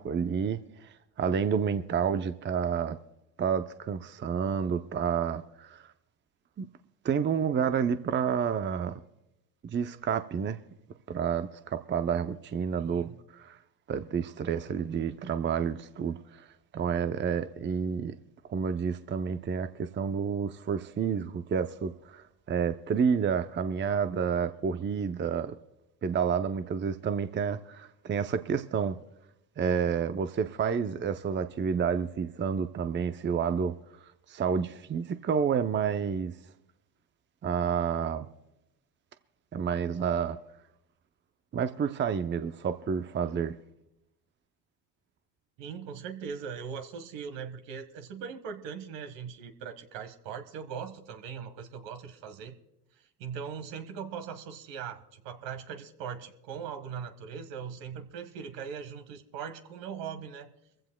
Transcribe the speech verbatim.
ali, além do mental de estar tá, tá descansando, tá tendo um lugar ali para de escape, né? Para escapar da rotina, do do estresse ali de trabalho, de estudo. Então é, é e como eu disse, também tem a questão do esforço físico, que é essa é, trilha, caminhada, corrida, pedalada, muitas vezes também tem, a, tem essa questão. É, você faz essas atividades visando também esse lado de saúde física ou é mais a, é mais a mais por sair mesmo, só por fazer? Sim, com certeza, eu associo, né? Porque é é super importante, né, a gente praticar esportes. Eu gosto também, é uma coisa que eu gosto de fazer. Então, sempre que eu posso associar, tipo, a prática de esporte com algo na natureza, eu sempre prefiro, que aí é junto o esporte com o meu hobby, né?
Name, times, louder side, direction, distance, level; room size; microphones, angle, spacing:
voice 1, 0.0-3.0 3.4-5.8 6.6-6.7 7.0-9.0 9.6-10.6 11.1-13.6 13.9-16.5 16.7-18.1 18.5-25.5 26.0-29.0 29.6-33.8 34.3-36.4 37.4-38.3 39.5-40.4 41.5-43.6, right 7 dB, 25° right, 0.6 m, -29 dB
voice 2, 12.8-13.2 45.6-52.5 53.0-60.5, right 7 dB, 65° right, 1.6 m, -40 dB
23.5 x 15.5 x 2.3 m
hypercardioid pair, 75°, 47 cm